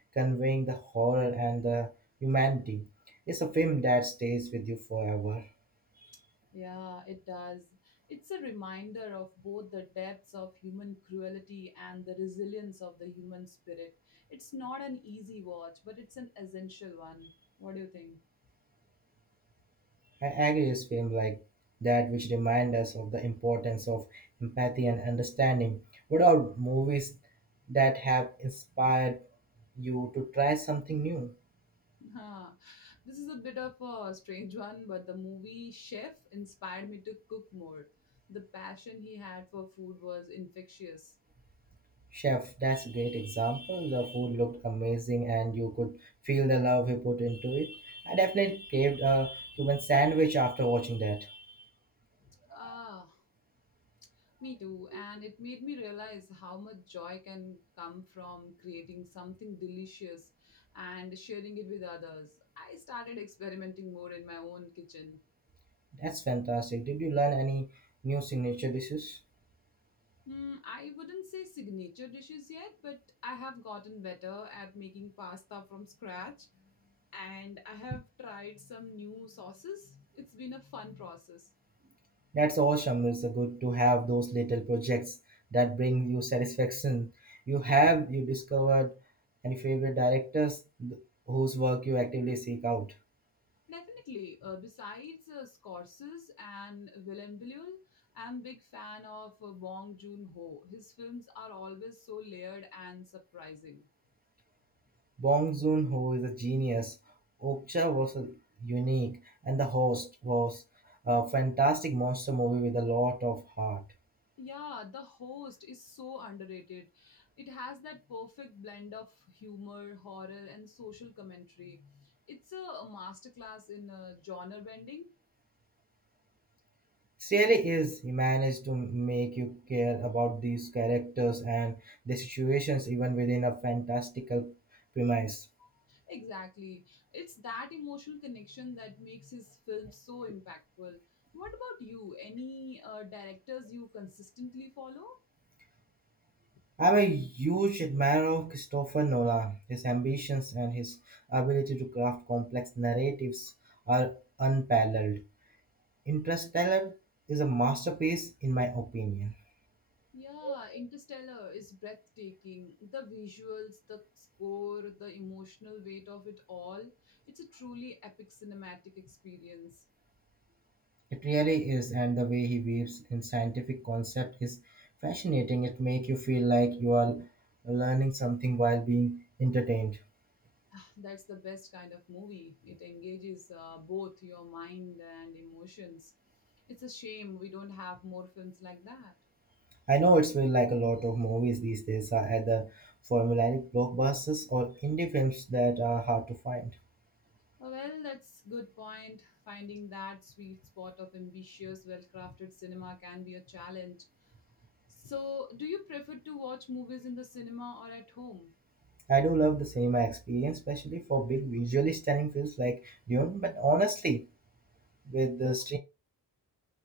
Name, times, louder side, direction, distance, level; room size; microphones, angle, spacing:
voice 1, 0.2-1.9 2.2-2.9 3.3-5.5 20.2-21.4 21.8-25.8 26.1-27.2 27.7-29.2 29.8-31.3 42.1-51.7 52.6-52.8 66.0-67.7 68.0-69.2 82.3-85.2 85.5-89.0 89.4-91.0 91.3-92.9 105.2-107.0 107.4-110.6 111.1-113.8 127.2-134.5 135.0-135.5 146.8-153.5 153.9-155.3 156.1-156.9 157.3-159.3 160.4-160.6 171.1-177.3 177.6-180.0 189.9-196.7 209.1-214.3 215.1-215.8, right 2 dB, 25° right, 0.3 m, -29 dB
voice 2, 6.5-17.3 17.6-18.2 32.0-37.8 38.3-41.1 52.5-53.2 54.2-65.2 70.3-76.7 77.1-81.5 93.7-103.9 114.4-125.1 135.9-141.0 141.3-145.2 160.1-169.8 180.7-186.1 186.7-189.1 197.6-204.0 204.9-208.5, left 6 dB, 55° left, 0.5 m, -43 dB
3.0 x 2.5 x 2.7 m
wide cardioid pair, 110°, 42 cm